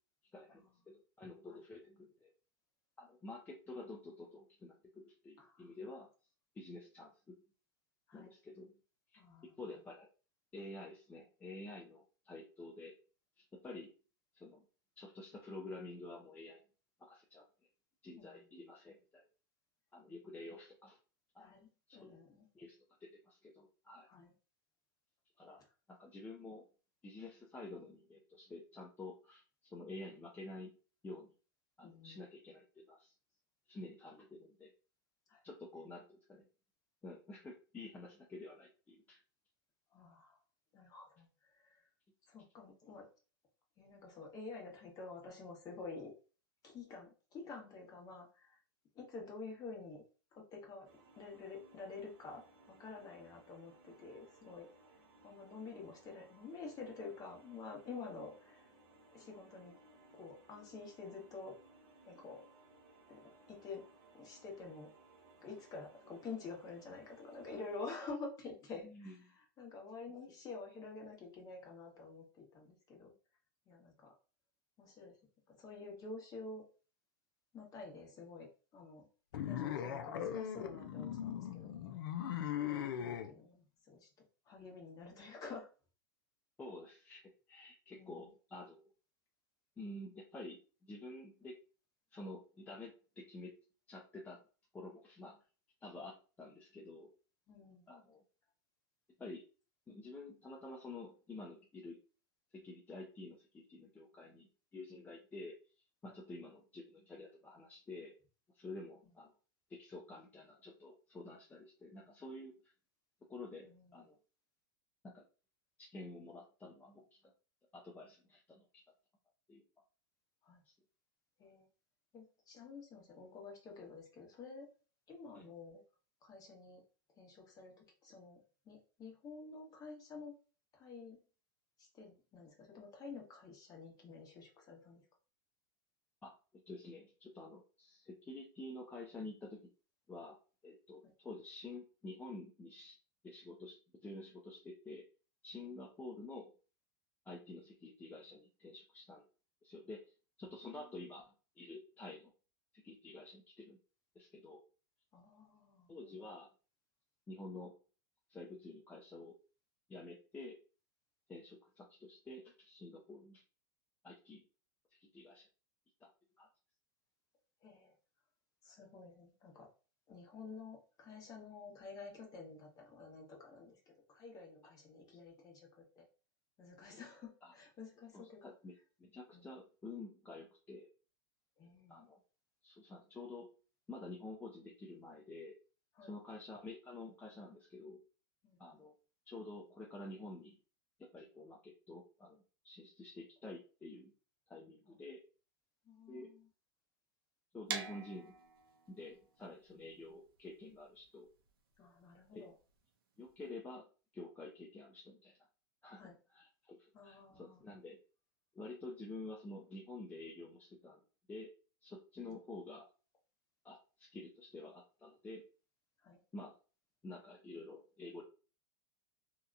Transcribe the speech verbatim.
機会ありますけど、ああいうのどんどん増えてくるんで、あの、マーケットがどんどんどんどん大きくなってくるっていう意味では、ビジネスチャンスなんですけど、一方でやっぱり エーアイ ですね。エーアイ の台頭で、やっぱり、その、ちょっとしたプログラミングはもう エーアイ に任せちゃうんで、人材いりませんみたいな、あの、よくレイオフとか、あのそういうニュースとか出てますけど、はい。だから、なんか自分もビジネスサイドの人間として、ちゃんとその エーアイ に負けないように、あの、しなきゃいけないっていうのは、常に感じてるんで、ちょっとこう、なんていうんですかね。うん。いい話だけではないっていう。ああ、なるほど。そうか。まあ、えなんかその エーアイ の台頭は私もすごい危機感、危機感というか、まあ、いつどういうふうに取って代わられるかわからないなと思ってて、すごい、まあ、のんびりもしてる、のんびりしてるというか、まあ、今の仕事にこう安心してずっと、ね、こう、いて、してても、いつかこうピンチが来るんじゃないかとか、なんかいろいろ思っていて、なんか周りに視野を広げなきゃいけないかなとは思っていたんですけど、いや、なんか、面白いですね。なんかそういう業種をまたいですごい、あの、難しそうだなって思ってたんですけど、すごいちょっと励みになるというか。そうですね。結構、あの、うん、やっぱり自分で、その、ダメって決めちゃってたところも、まあ、多分あったんですけど、うん、あの、やっぱり、自分、たまたまその、今のいるセキュリティ、アイティー のセキュリティの業界に友人がいて、まあ、ちょっと今の自分のキャリアとか話して、それでも、あの、できそうかみたいな、ちょっと相談したりして、なんかそういうところで、うん、あの、なんか、知見をもらったのは大きかった、アドバイスもらったのは大きかったかなっていうのは、はい。えー、ちなみにすみません、お伺いしてよければですけど、それ、今の会社に転職されるときって、その、に、日本の会社の対してなんですか？それともタイの会社にいきなり就職されたんですか？あ、えっとですね、ちょっとあの、セキュリティの会社に行ったときは、えっと、当時、新、日本にで仕事し、物流の仕事してて、シンガポールの アイティー のセキュリティ会社に転職したんですよ。で、ちょっとその後今いるタイのセキュリティ会社に来てるんですけど、当時は日本の国際物流の会社を辞めて、転職先としてシンガポールの アイティー セキュリティ会社に行ったっていう感じです。へえ、すごいね。なんか、日本の会社の海外拠点だったらまだなんとかなんですけど、海外の会社にいきなり転職って難しそう。難しそうっていうか。め、めちゃくちゃ運が良くて、うん、あの、そうさ、ちょうどまだ日本法人できる前で、はい、その会社、アメリカの会社なんですけど、うん、あの、ちょうどこれから日本にやっぱりこうマーケットあの進出していきたいっていうタイミングで、うん、で、ちょうど日本人で、さらにその営業経験がある人。ああ、なるほど。良ければ業界経験ある人みたいな。はい。そうです。なんで、割と自分はその日本で営業もしてたんで、そっちの方があスキルとしてはあったので、はい、まあ、なんかいろいろ英語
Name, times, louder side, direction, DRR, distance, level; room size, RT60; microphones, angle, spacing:
voice 1, 0.3-2.3 3.0-6.1 6.5-7.4 8.1-8.7 9.1-9.2 9.6-10.1 10.5-12.9 13.4-13.9 14.3-14.6 15.0-16.6 17.0-17.5 18.0-19.3 19.9-21.0 21.3-21.5 21.9-22.2 22.5-24.1 25.4-25.6 25.9-26.7 27.0-30.7 31.0-31.3 31.8-33.1 33.7-34.7 35.4-36.5 37.0-39.2 68.8-69.2 86.6-87.2 87.5-88.9 89.8-91.6 92.1-93.5 93.9-94.4 94.7-95.4 95.8-97.1 97.9-98.2 99.2-99.4 99.9-102.0 102.5-105.6 106.0-108.1 108.5-109.3 109.7-112.6 113.3-114.2 115.0-115.2 115.8-117.2 117.7-118.8 119.5-119.6 120.6-120.7 125.3-125.5 136.2-136.3 136.7-139.7 140.1-140.4 140.6-143.0 143.2-145.0 145.4-146.5 147.3-149.2 149.6-150.1 150.4-151.2 151.6-152.3 152.7-153.8 154.1-154.6 155.9-156.5 157.3-157.8 158.3-159.3 159.9-160.6 161.3-163.4 164.0-164.4 164.9-165.5 166.0-166.1 166.4-166.5 177.4-177.5 178.1-180.9 181.9-182.2 182.6-183.5 183.9-185.6 186.0-188.0 188.6-188.9 189.3-190.6 191.1-194.1 194.5-195.2 196.1-196.3 197.5-198.3 198.9-201.3 202.3-202.5 203.2-203.9 204.1-205.4 205.8-206.0 206.3-208.0 208.5-211.0 211.3-211.5 211.8-212.9 213.6-215.4 216.3-216.6 217.0-218.2, left 2 dB, 15° left, -1 dB, 0.5 m, -50 dB
voice 2, 5.4-5.7 8.1-8.3 9.2-9.5 18.2-18.5 21.4-22.5 24.1-24.3 31.8-32.2 35.3-35.4 39.9-40.4 40.7-41.9 42.3-43.1 43.8-46.1 46.6-48.6 48.9-50.0 50.3-50.9 51.1-54.7 55.2-58.7 59.1-59.7 60.1-61.5 62.1-62.4 63.1-63.2 63.5-63.8 64.1-64.9 65.4-73.1 73.7-74.1 74.8-75.2 75.5-76.6 77.5-79.1 79.4-81.7 82.5-84.1 84.5-85.7 87.9-88.3 97.5-97.9 106.0-106.2 113.6-114.0 120.4-120.6 121.4-121.6 122.1-124.7 125.1-125.8 126.2-126.8 127.2-130.3 130.7-131.2 131.8-135.0 150.6-150.9 155.1-156.3 167.6-167.9 168.6-169.7 170.1-173.8 174.1-175.7 176.0-176.1 176.6-178.5 179.3-179.4 181.6-182.0 186.0-186.2 188.4-188.6 194.9-195.0 195.8-196.5 201.8-202.5 206.0-206.2 206.9-207.6 212.2-212.4 216.0-216.2, left 4 dB, 30° left, 0 dB, 1.1 m, -50 dB
sound 1, 50.8-67.8, right 2 dB, 60° right, 1.1 m, -63 dB
sound 2, 79.3-83.3, left 10 dB, 75° left, 0.4 m, -39 dB
sound 3, 197.7-203.5, right 5 dB, 85° right, 0.6 m, -47 dB
2.8 x 2.2 x 2.5 m, 0.36 s
hypercardioid pair, 120°, 12 cm